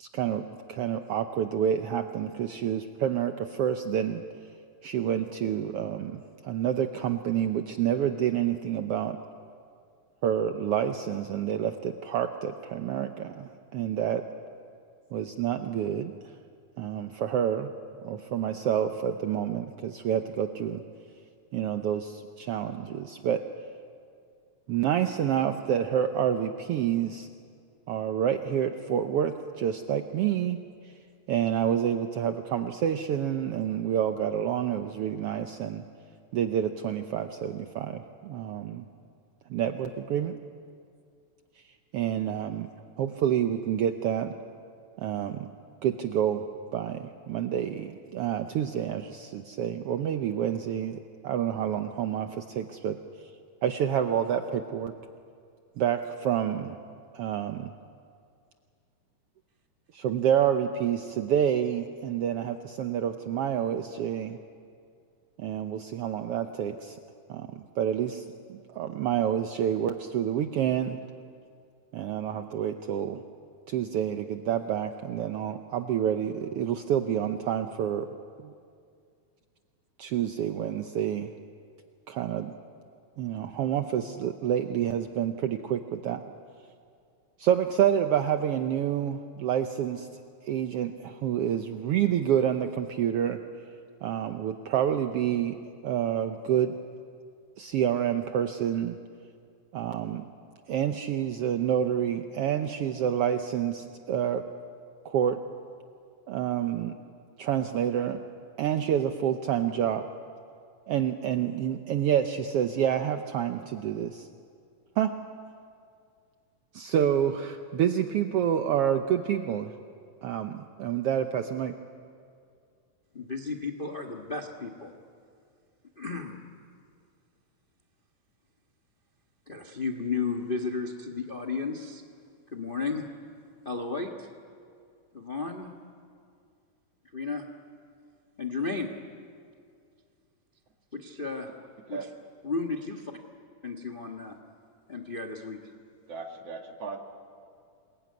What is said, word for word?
it's kind of kind of awkward the way it happened, because she was Primerica first, then she went to um, another company which never did anything about her license, and they left it parked at Primerica, and that was not good um, for her or for myself at the moment, because we had to go through, you know, those challenges. But nice enough that her R V Ps are right here at Fort Worth, just like me. And I was able to have a conversation, and we all got along. It was really nice. And they did a twenty-five seventy-five um, network agreement. And um, hopefully we can get that um, good to go by Monday, uh, Tuesday, I should say, or maybe Wednesday. I don't know how long home office takes, but I should have all that paperwork back from um, from their R V Ps today, and then I have to send that off to my O S J, and we'll see how long that takes. Um, but at least my O S J works through the weekend, and I don't have to wait till Tuesday to get that back, and then I'll I'll be ready. It'll still be on time for Tuesday, Wednesday. Kind of, you know, home office lately has been pretty quick with that. So I'm excited about having a new licensed agent who is really good on the computer, um, would probably be a good C R M person, um, and she's a notary, and she's a licensed uh, court um, translator, and she has a full-time job. And, and, and yet she says, yeah, I have time to do this. Huh? So busy people are good people. Um, and with that, I pass the mic. Busy people are the best people. Got a few new visitors to the audience. Good morning. Eloise, Yvonne, Karina, and Jermaine. Which, uh, which room did you find into on uh, M P I this week? Gotcha, gotcha. Pod.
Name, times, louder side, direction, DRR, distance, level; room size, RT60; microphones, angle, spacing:
voice 1, 0.0-4.2 4.8-9.2 10.2-14.2 15.1-16.1 16.8-17.7 18.0-20.8 21.5-23.4 24.7-27.3 27.9-30.6 31.3-35.8 36.3-38.8 39.5-40.4 41.9-42.7 43.0-44.3 45.0-45.5 45.8-46.4 46.7-53.0 53.6-54.9 55.8-56.8 57.1-57.7 59.9-64.4 65.4-67.0 67.3-68.2 68.5-71.0 71.9-73.2 73.7-78.1 78.4-78.5 80.0-81.3 82.1-82.5 83.2-86.2 87.4-90.1 90.5-93.4 94.0-95.6 95.8-96.7 97.6-99.0 99.7-100.3 100.7-104.4 105.0-105.4 106.3-106.9 107.4-108.2 108.6-110.0 110.9-114.3 115.0-115.1 116.7-119.7 120.2-121.7, right 9 dB, 80° right, 7 dB, 1.3 m, -28 dB
voice 2, 123.1-124.9 126.0-126.4 129.5-132.0 132.5-133.0 133.6-134.3 135.1-135.7 137.1-137.4 138.4-138.9 140.9-141.5 141.9-142.0 142.4-143.1 143.6-144.3 144.9-145.6, left 4 dB, 80° left, 2 dB, 0.4 m, -33 dB
voice 3, 146.1-147.0, right 4 dB, 50° right, 3 dB, 2.9 m, -37 dB
27.5 x 21.5 x 9.5 m, 2.3 s
omnidirectional pair, 3.7 m